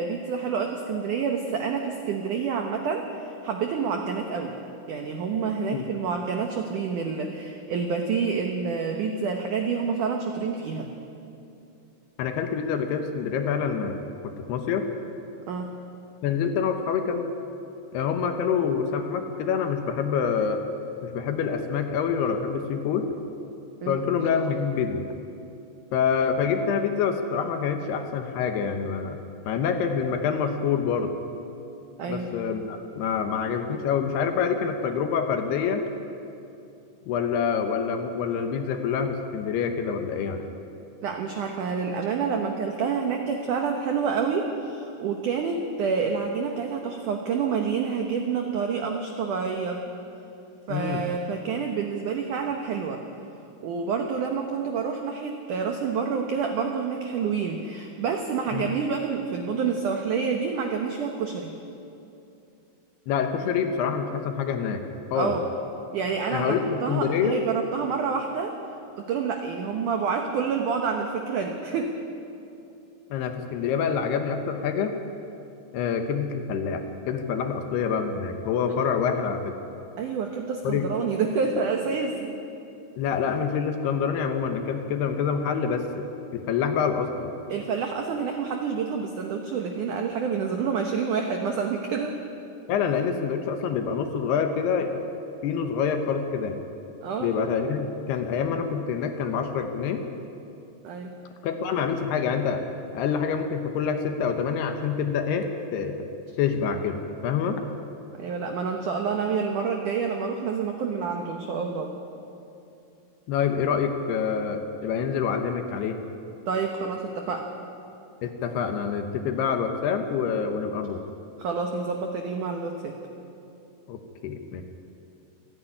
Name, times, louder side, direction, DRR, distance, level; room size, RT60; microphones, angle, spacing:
voice 1, 0.0-4.6 4.9-10.9 15.5-15.8 23.8-24.0 32.0-32.3 41.0-49.8 50.7-53.0 53.6-61.5 65.1-65.4 65.9-68.5 69.0-71.9 80.0-82.3 87.5-92.2 97.0-97.3 100.8-101.2 108.2-111.9 116.5-117.5 121.4-123.0, right 5 dB, 85° right, 3 dB, 1.8 m, -28 dB
voice 2, 12.2-14.0 14.2-14.9 16.2-17.3 17.9-20.6 21.0-23.1 23.9-25.1 25.9-29.2 29.5-31.1 32.1-35.9 37.1-40.4 50.7-51.0 58.5-58.7 63.1-64.8 65.1-65.3 66.3-67.4 73.1-74.9 75.7-79.5 80.6-80.8 83.0-86.1 86.3-87.3 92.7-95.0 95.4-96.6 97.2-100.0 101.4-102.6 102.9-106.0 106.4-107.6 113.3-116.0 118.2-121.0 123.9-124.6, left 6 dB, 75° left, 6 dB, 2.8 m, -26 dB
27.0 x 9.8 x 9.9 m, 2.7 s
omnidirectional pair, 5.3 m